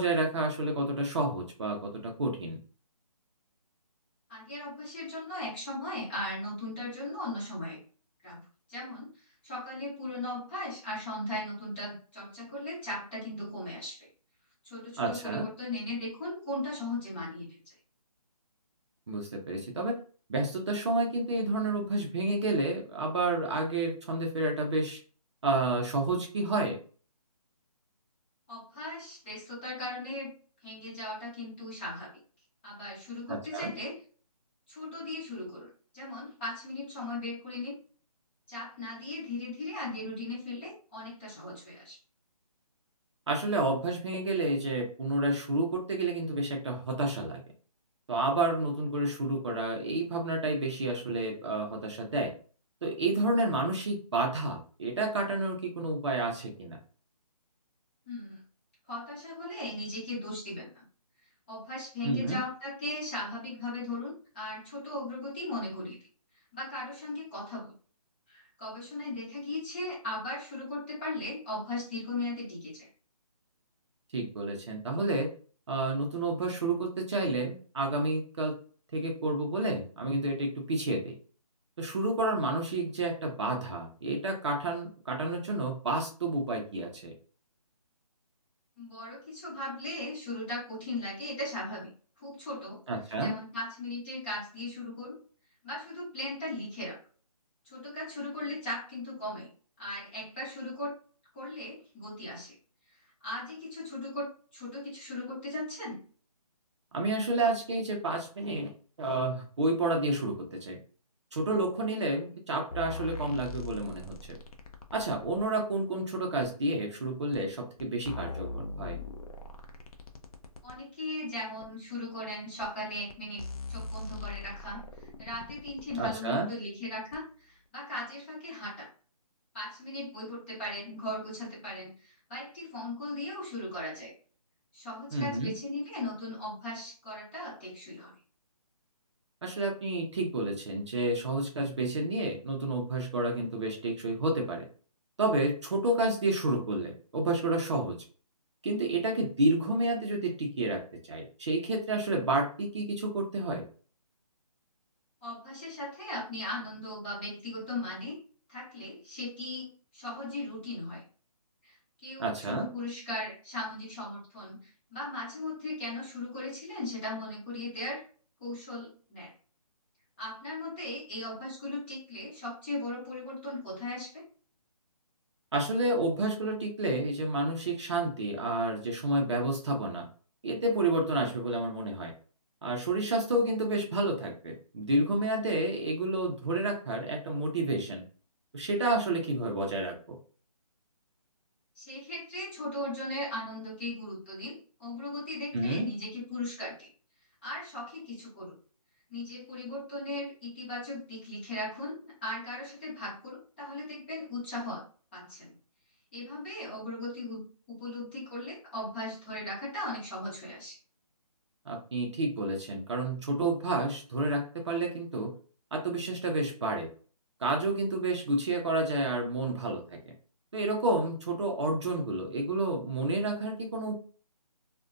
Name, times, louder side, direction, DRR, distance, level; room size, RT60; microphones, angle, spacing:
voice 1, 0.0-2.6 15.0-15.5 19.1-20.0 20.3-25.0 25.4-26.8 33.3-33.7 43.3-47.4 48.1-52.3 52.8-56.8 62.0-62.4 74.1-75.3 75.7-78.5 78.9-81.2 81.8-87.1 92.9-93.4 106.9-108.7 109.0-110.8 111.3-114.2 114.9-119.0 126.0-126.5 135.1-135.5 139.4-144.6 145.2-148.0 148.6-150.8 151.1-153.6 162.2-162.7 175.5-180.1 180.4-182.1 182.6-188.0 188.5-190.2 195.5-195.9 211.7-215.3 215.7-216.9 217.4-220.0 220.5-224.0, right 2 dB, 45° right, 1 dB, 0.5 m, -30 dB
voice 2, 4.3-7.8 8.2-8.4 8.7-9.1 9.4-14.1 14.6-17.6 28.5-30.3 30.6-32.1 32.6-34.0 34.7-37.8 38.5-42.0 58.1-58.4 58.9-60.8 61.5-66.0 66.5-67.7 68.3-72.9 88.8-91.9 92.2-92.8 93.2-95.2 95.6-97.0 97.7-99.5 99.8-100.9 101.3-102.6 103.2-106.0 120.6-128.9 129.5-134.1 134.7-138.1 155.2-158.2 158.5-161.0 161.6-161.8 162.0-168.0 168.4-169.3 170.2-174.3 191.8-196.9 197.4-198.6 199.1-204.8 205.1-205.6 206.1-210.8, left 1 dB, 15° left, -7 dB, 0.9 m, -38 dB
sound 1, 112.7-115.4 116.4-116.5 117.3-117.4 117.8-120.8 121.6-121.7 122.6-122.7 123.1-123.2 123.4-126.1 127.1-127.2, left 3 dB, 70° left, 0.5 m, -41 dB
2.4 x 2.1 x 2.3 m, 0.40 s
hypercardioid pair, 165°, 20 cm